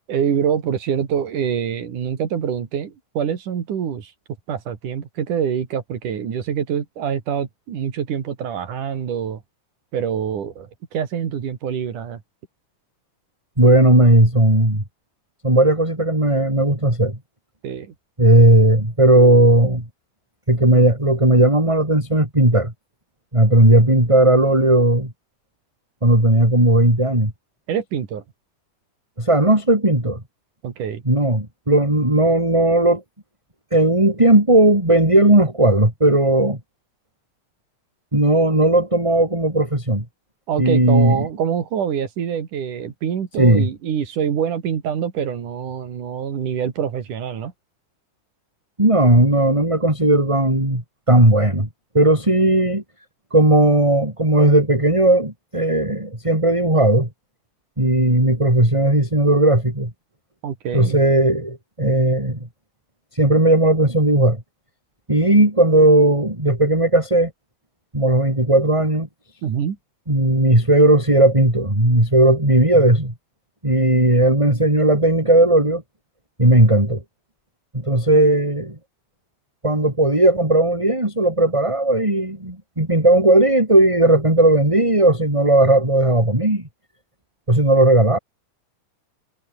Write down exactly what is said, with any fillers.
Hey, bro, por cierto, eh, nunca te pregunté cuáles son tus, tus pasatiempos, qué te dedicas, porque yo sé que tú has estado mucho tiempo trabajando, pero ¿qué haces en tu tiempo libre? Ah, Bueno, me son, son varias cositas que me, me gusta hacer. eh, Eh, pero el que me, lo que me llama más la atención es pintar. Aprendí a pintar al óleo cuando tenía como veinte años. ¿Eres pintor? O sea, no soy pintor, Ok, no. Lo- no, no lo, en un tiempo vendí algunos cuadros, pero no, no lo he tomado como profesión. ok, Y como, como un hobby, así de que pinto sí, y, y soy bueno pintando, pero no, no nivel profesional, ¿no? no, no, no me considero tan, tan bueno, pero sí, como, como desde pequeño eh, siempre he dibujado y mi profesión es diseñador gráfico, Ok, entonces eh, siempre me llamó la atención dibujar. Y cuando, después que me casé, como a los veinticuatro años, ujú, mi suegro sí era pintor, mi suegro vivía de eso y él me enseñó la técnica del óleo y me encantó. Entonces cuando podía comprar un lienzo, lo preparaba y, y pintaba un cuadrito y de repente lo vendía, o si no lo agarraba, lo dejaba para mí, o si no lo regalaba.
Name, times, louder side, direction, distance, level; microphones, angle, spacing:
voice 1, 0.1-4.1 4.5-9.4 9.9-12.2 17.6-17.9 27.7-28.2 30.6-31.0 40.5-47.5 60.4-61.0 69.4-69.8, right 8 dB, 90° right, 4.1 m, -25 dB
voice 2, 13.6-14.8 15.4-17.2 18.2-19.8 20.5-22.7 23.3-25.1 26.0-27.3 29.2-30.2 31.0-33.0 33.7-36.6 38.1-40.0 40.6-41.3 43.4-43.7 48.8-51.7 51.9-52.8 53.3-57.1 57.8-59.9 60.7-62.4 63.1-64.4 65.1-67.3 67.9-69.1 70.1-73.1 73.6-75.8 76.4-77.0 77.7-78.7 79.6-86.6 87.5-88.2, right 1 dB, 10° right, 5.0 m, -16 dB
omnidirectional pair, 3.5 m